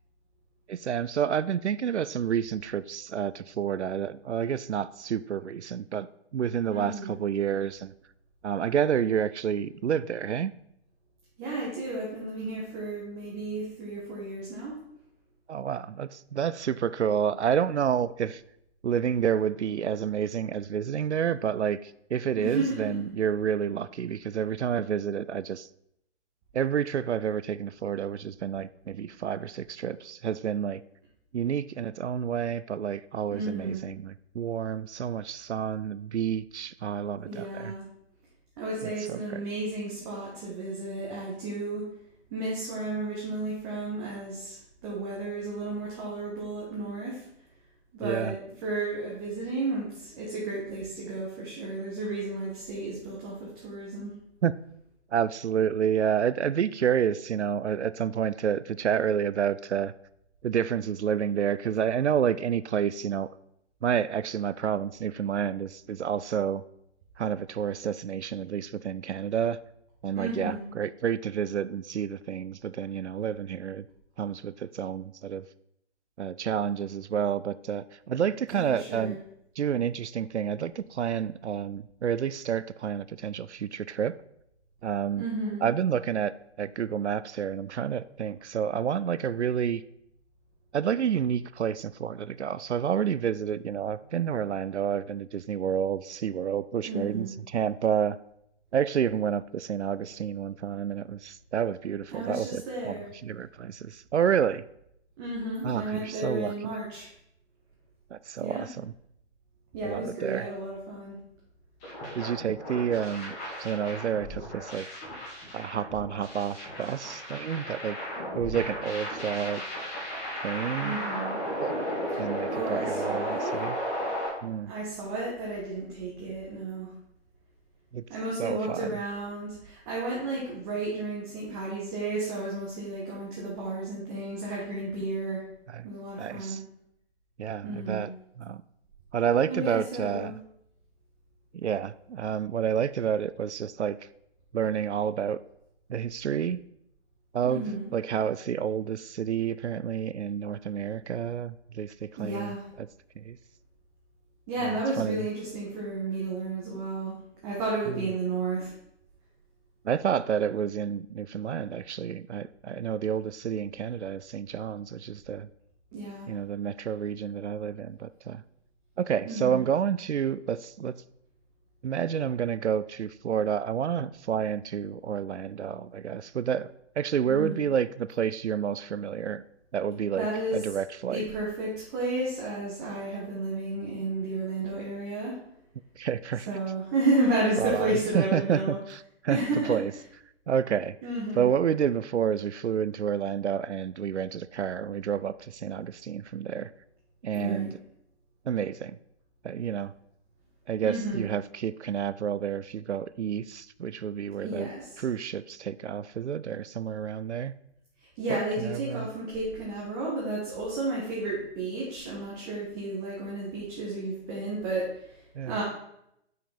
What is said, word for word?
Hey Sam, so I've been thinking about some recent trips uh, to Florida. that- Well, I guess not super recent, but within the last Mm. couple of years. And um, I gather you actually live there, hey? Yeah, I do. I've been living here for maybe three or four years now. Oh wow, that's that's super cool. I don't know if living there would be as amazing as visiting there, but like if it is, then you're really lucky because every time I visit it, I just every trip I've ever taken to Florida, which has been like maybe five or six trips, has been like unique in its own way, but like always Mm. amazing. Like warm, so much sun, the beach. Oh, I love it down there. Yeah, I would say It's it's so an great. amazing spot to visit. I do miss where I'm originally from as the weather is a little more tolerable up north. Yeah. But for uh, visiting, it's, it's a great place to go for sure. There's a reason why the state is built off of tourism. Absolutely. Yeah. I'd, I'd be curious, you know, at, at some point to, to chat really about uh, the differences living there. Because I, I know like any place, you know, my actually my province, Newfoundland, is is also kind of a tourist destination, at least within Canada. And like, yeah, Mm-hmm. great, great to visit and see the things. But then, you know, living here, it comes with its own set of uh, challenges as well. But uh, I'd like to kind For of um, sure. do an interesting thing. I'd like to plan, um, or at least start to plan a potential future trip. Um, Mm-hmm. I've been looking at at Google Maps here, and I'm trying to think. So I want like a really, I'd like a unique place in Florida to go. So I've already visited, you know, I've been to Orlando, I've been to Disney World, SeaWorld, Busch Mm. Gardens in Tampa. I actually even went up to Saint Augustine one time, and it was that was beautiful. I That was was like just one of there. my favorite places. Oh, really? Mm-hmm. Oh, I you're went so there in lucky. March. That's so Yeah. awesome. I Yeah, it love was it great. I had there. a lot of fun. Did you take the um so when I was there I took this like a hop on hop off bus thing that like it was like an old style train and like it Oh, I brought you all saw over the it. city. Mm, I saw it, but I didn't take it. No. I it's mostly so walked fun. around. I went like right during Saint Patty's Day, so I was mostly like going to the bars and things. I had great beer. Ni- It was a lot of fun. Nice. Yeah, I Mhm. bet. Um, what I liked Yeah, about uh so yeah, um what I liked about it was just like learning all about the history of mhm. like how it's the oldest city apparently in North America. At least they claim Yeah. that's the case. Yeah, and Uh, that it's was really funny. interesting for me to learn as well. I thought it would be Mm. in the north. I thought that it was in Newfoundland actually. I, I know the oldest city in Canada is Saint John's, which is the Yeah. you know the metro region that I live in. But uh, okay, so I'm Mhm. going to let's let's imagine I'm gonna go to Florida. I want to fly into Orlando, I guess. Would that actually where would Mm. be like the place you're most familiar? That would be That like a is direct the flight. perfect place as I have been living in the Orlando area. Okay, perfect. So that is the Spot on. place that I would go. The place. Okay. So Mhm. what we did before is we flew into Orlando and we rented a car and we drove up to Saint Augustine from there. Right. And amazing. Uh, you know, I guess you Mhm. have Cape Canaveral there if you go east, which would be where the Yes. cruise ships take off, is it? Or somewhere around there? Yeah, Port they do take off Canaveral? from Cape Canaveral, but that's also my favorite beach. I'm not sure if you like going to the beaches or you've been, but Yeah.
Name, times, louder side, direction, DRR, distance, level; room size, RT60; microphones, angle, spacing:
voice 1, 0.7-7.9 8.4-10.5 15.5-18.4 18.8-25.7 26.5-30.8 31.3-37.7 38.8-39.4 48.0-48.4 54.4-54.5 55.1-59.9 60.4-63.3 63.8-66.6 67.2-69.6 70.0-73.8 74.2-75.4 76.2-79.2 79.6-84.1 84.8-85.2 85.6-89.8 90.7-98.2 98.7-104.6 105.6-106.5 108.1-108.9 109.8-110.5 112.1-114.9 115.5-118.0 118.3-119.6 120.4-121.0 121.6-121.7 122.2-123.8 124.4-124.7 127.9-128.0 128.4-129.0 135.7-135.9 136.2-136.6 137.4-138.1 138.4-138.6 139.1-140.3 141.5-144.0 144.5-145.4 145.9-146.6 147.3-152.5 152.8-152.9 153.2-153.4 155.0-155.3 157.9-158.0 159.8-165.5 166.3-168.4 169.0-170.9 171.8-176.7 177.0-179.4 179.7-180.3 180.5-181.3 186.0-186.6 187.6-189.4 189.7-189.9 190.5-191.0 191.4-196.7 197.2-197.8 198.5-199.0 199.4-199.9 200.7-204.7 205.0-207.5 208.3-209.1 215.3-215.6, right 8 dB, 70° right, 17 dB, 0.5 m, -29 dB
voice 2, 6.7-7.1 11.4-14.8 22.4-23.0 33.3-33.8 37.2-37.8 38.6-41.8 42.3-44.6 44.8-47.3 47.9-48.3 48.6-54.1 70.1-70.6 78.5-79.2 85.2-85.6 96.9-97.3 102.1-103.0 105.2-107.1 108.4-108.7 109.7-111.1 120.8-121.4 122.1-122.2 122.5-123.6 124.7-126.9 128.1-135.4 135.8-136.6 137.6-138.0 139.5-140.3 147.4-147.8 152.2-152.6 154.5-157.2 157.4-158.7 165.9-166.3 169.2-169.6 177.2-177.6 180.2-180.6 181.1-185.3 186.4-188.8 189.3-189.8 191.0-191.5 197.3-197.7 200.8-201.2 204.4-205.0 208.2-215.2 215.5-215.6, right 2 dB, 20° right, -5 dB, 1.4 m, -32 dB
sound 1, 111.8-124.3, equal, 20° left, 2.5 m, -34 dB
5.7 x 5.5 x 5.2 m, 0.78 s
figure-of-eight pair, 135°, 35 cm